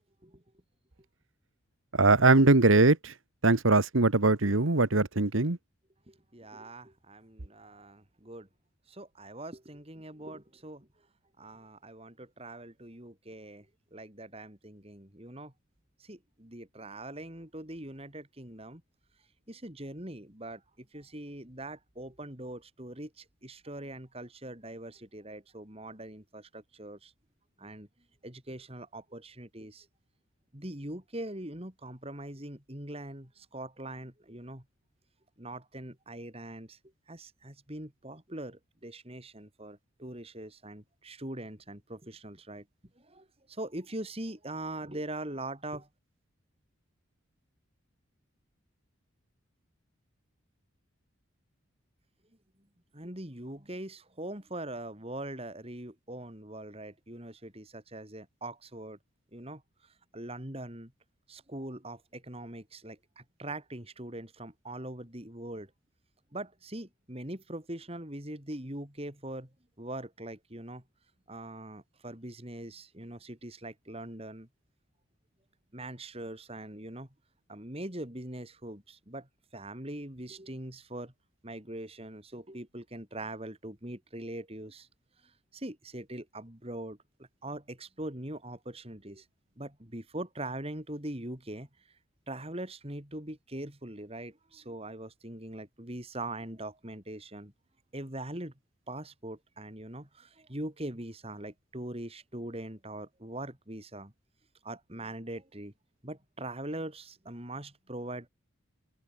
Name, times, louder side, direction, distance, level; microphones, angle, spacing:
voice 1, 1.9-3.1 3.4-5.6, right 3 dB, 75° right, 1.5 m, -22 dB
voice 2, 6.1-8.5 8.9-10.9 11.4-15.5 16.0-18.8 19.5-27.1 27.6-27.9 28.2-29.9 30.5-34.6 35.4-36.8 37.1-42.7 43.0-45.9 52.9-59.0 59.3-60.9 61.3-65.7 66.3-69.5 69.8-70.8 71.3-74.5 75.7-77.1 77.5-81.1 81.4-84.9 85.2-89.3 89.6-91.7 92.3-97.5 97.9-98.5 98.9-104.1 104.6-105.7 106.0-108.3, right 1 dB, 30° right, 3.6 m, -42 dB
head